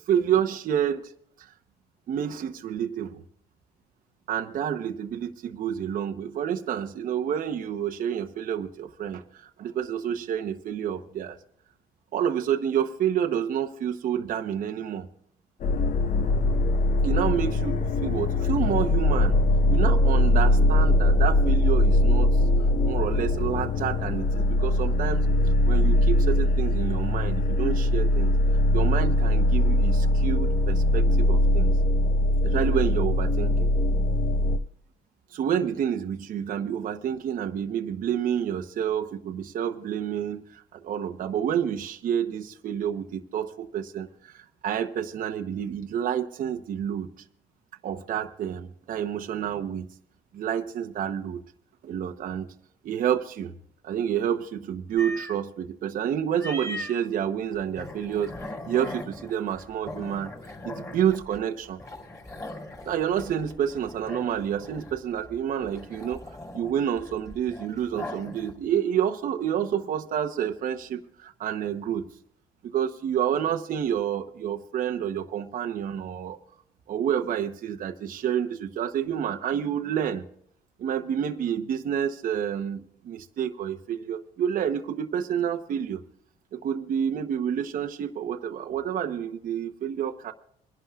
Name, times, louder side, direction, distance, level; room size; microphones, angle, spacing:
voice 1, 0.1-1.1 1.4-1.5 2.1-3.2 4.3-11.4 12.1-15.1 17.0-19.4 19.7-22.4 22.8-28.3 28.7-31.7 32.4-33.7 35.3-47.1 47.8-49.9 50.3-51.4 51.8-52.5 52.8-53.5 53.8-58.4 58.6-60.3 60.6-61.8 62.9-66.2 66.5-72.1 72.6-76.4 76.9-80.2 80.8-86.0 86.5-90.3, right 9 dB, 55° right, 0.9 m, -29 dB
sound 1, 15.6-34.6, left 1 dB, 55° left, 0.9 m, -22 dB
sound 2, 55.0-55.4 56.3-57.0 57.5-68.5, left 1 dB, 20° left, 4.8 m, -40 dB
26.5 x 11.5 x 2.4 m
cardioid pair, 110°, 17 cm